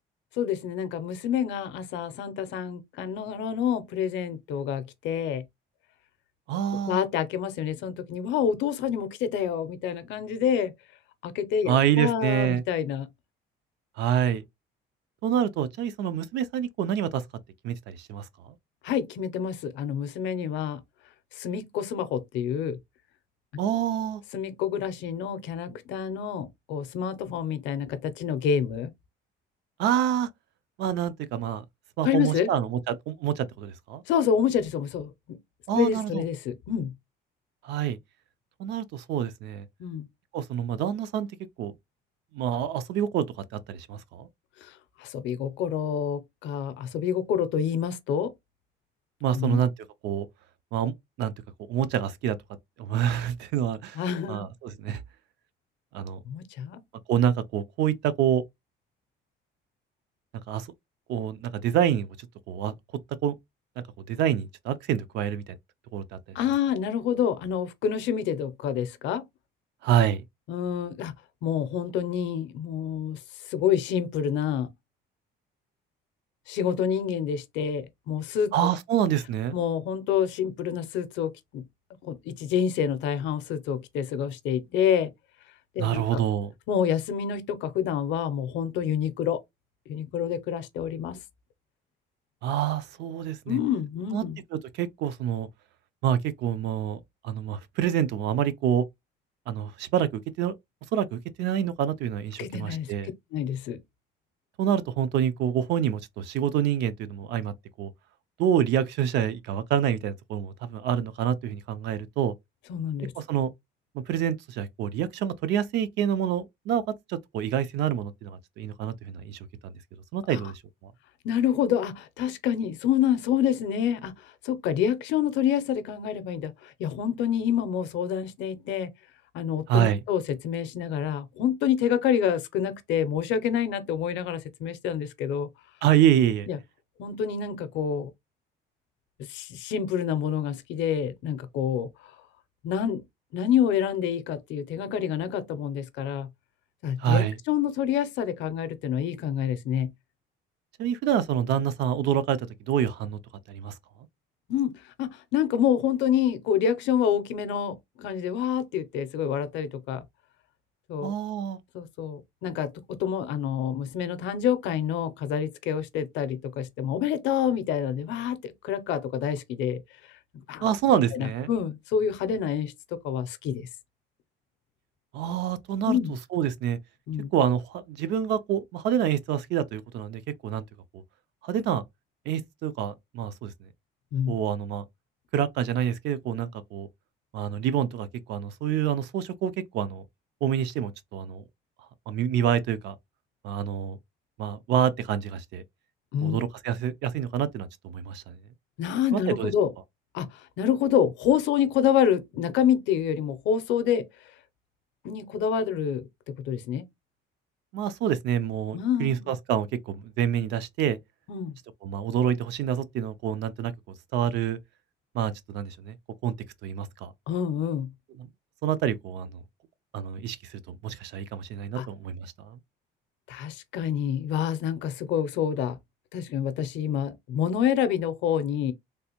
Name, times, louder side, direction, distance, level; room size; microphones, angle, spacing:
voice 1, 0.4-5.4 6.9-10.7 11.2-13.1 18.8-20.8 21.4-22.8 23.7-23.8 24.3-28.9 32.0-32.5 34.1-35.4 35.7-36.9 39.8-40.1 45.0-48.3 49.3-49.6 54.0-54.4 56.3-56.8 66.3-69.2 70.5-71.1 71.4-73.2 73.5-74.7 76.5-78.5 79.5-81.6 82.0-85.1 85.8-86.2 86.7-89.4 89.9-91.2 93.5-94.4 102.4-102.9 103.3-103.8 112.7-113.1 120.3-120.4 121.2-124.1 124.4-128.9 129.3-135.5 136.5-136.6 137.0-138.1 139.3-141.9 142.6-143.0 143.3-146.3 146.8-149.9 154.5-154.7 155.0-160.0 160.9-161.1 161.7-169.8 170.5-170.6 171.1-173.7 175.8-176.1 177.1-177.3 184.1-184.3 196.1-196.4 198.8-199.7 200.1-204.1 205.0-206.8 208.7-209.3 211.3-211.5 217.3-217.9 221.8-221.9 223.3-225.8 226.1-228.7, left 8 dB, 70° left, 0.5 m, -27 dB
voice 2, 6.5-7.1 11.7-12.6 14.0-14.4 15.2-17.2 17.6-18.6 23.6-24.2 29.8-30.3 30.8-31.6 32.0-34.0 35.7-36.2 37.6-38.0 38.6-39.6 40.3-41.3 41.6-41.7 42.3-43.3 43.7-44.3 49.2-49.7 50.0-50.3 50.7-50.9 51.2-51.3 51.7-52.4 52.8-54.0 54.3-55.0 55.9-56.2 57.1-58.4 60.3-60.7 61.1-62.2 62.5-62.7 63.2-63.4 63.8-65.6 65.9-66.2 69.8-70.2 78.5-79.6 85.8-86.5 92.4-93.6 94.1-94.2 94.5-95.5 96.0-98.8 99.5-100.6 100.9-103.1 104.6-107.9 108.4-112.3 113.2-113.5 113.9-119.7 120.1-120.9 129.7-130.0 135.8-136.5 147.0-147.4 150.8-152.4 152.7-153.2 153.5-153.8 161.0-161.6 170.6-171.5 175.1-176.8 177.3-180.6 181.4-181.8 182.3-183.5 184.3-184.8 185.3-186.9 187.3-190.0 190.4-191.4 192.1-193.0 193.4-194.0 194.4-195.6 196.2-198.4 199.1-199.5 207.7-211.0 211.8-213.7 214.1-214.6 215.1-216.0 216.2-216.3 216.6-217.1 218.2-218.3 218.6-219.3 219.9-222.6, right 9 dB, 60° right, 0.4 m, -27 dB
3.3 x 2.4 x 2.8 m
cardioid pair, 175°, 20 cm